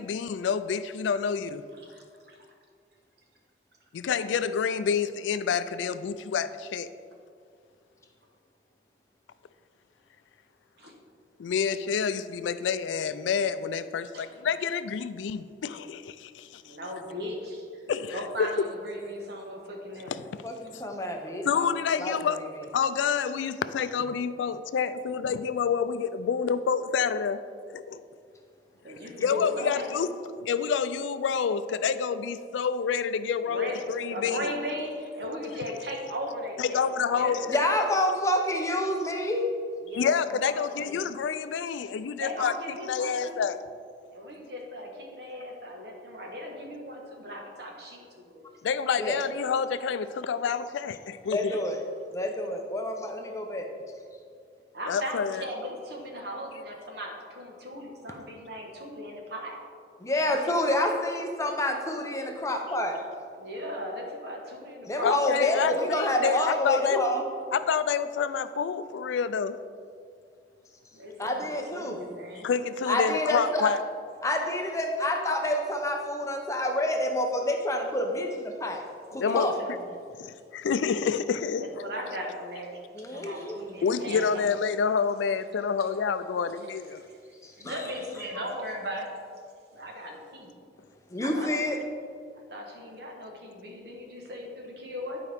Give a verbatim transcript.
bean. No, bitch, we don't know you. You can't get a green beans to anybody because they'll boot you out the check. Me and Shell used to be making their ass mad when they first like, can I get a green bean? No, bitch. Don't find no green beans on no fucking level. What you talking about, bitch? Soon as they give up, oh God, we used to take over these folks' chat. Soon as they give up, well, we get to boom them folks out of there. Guess what we gotta do? And we gonna use Rose, cause they gonna be so ready to get Rose green beans. Green bean, and we can just take over that. Take over the whole shit. Y'all gonna fucking use me? Yeah, cause they gonna give you the green bean, and you just start kicking their ass out. And we just start kicking their ass out, left them right. They'll give me one too, but I be talking shit to them. They gonna be like, damn, these hoes that came and took over our chat. Let's do it. Let's do it. What am I? Let me go back. I'm trying to chat with too many hoes, and they're talking about Tootie, some bitch named Tootie in the pot. Yeah, Tootie. I seen something about Tootie in the crock pot. Yeah, that's about Tootie in the crock pot. Okay, I, we gonna have to I, thought they, I thought they were talking about food for real, though. I did, too. Cooking Tootie in the crock pot. I did it. I thought they were talking about food until I read that motherfucker. They trying to put a bitch in the pot. Them That's what I got from that. We can get on there and lay the whole man, tell the whole y'all going to hell. That bitch said, don't worry about it. I got a key. You see it? I thought she ain't got no key, bitch. Didn't you just say you threw the key away?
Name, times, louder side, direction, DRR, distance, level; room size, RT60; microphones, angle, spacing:
voice 1, 0.0-1.6 3.9-6.9 11.4-16.7 17.9-18.5 20.1-20.2 21.4-22.4 22.7-27.4 27.7-28.0 29.2-30.1 30.4-34.5 36.6-37.6 39.9-42.5 42.9-43.6 48.6-51.6 54.9-55.4 65.0-67.0 67.5-69.6 72.4-73.8 79.1-79.5 80.2-81.8 83.8-87.0, left 6 dB, 85° left, 13 dB, 0.3 m, -28 dB
voice 2, 1.8-2.4 10.8-10.9 14.1-14.3 16.6-17.9 18.1-20.2 28.8-29.9 33.4-37.6 39.8-40.1 40.5-41.0 42.2-43.5 44.1-48.4 54.7-59.6 60.1-60.4 63.4-65.9 70.9-72.5 79.2-79.9 81.6-84.6 87.1-87.2 87.6-89.1 89.7-90.6 91.2-91.6 92.3-95.2, equal, 60° right, 1 dB, 1.3 m, -38 dB
voice 3, 20.4-21.7 22.0-22.4 37.5-39.5 49.0-49.2 51.3-51.8 52.1-53.7 60.0-63.0 64.9-67.2 71.2-72.0 72.9-73.7 74.2-78.9 79.1-79.5 82.9-83.6 87.4-87.8 88.4-88.5 91.1-91.8, left 1 dB, 15° left, 3 dB, 0.6 m, -28 dB
10.5 x 4.8 x 3.5 m, 2.2 s
head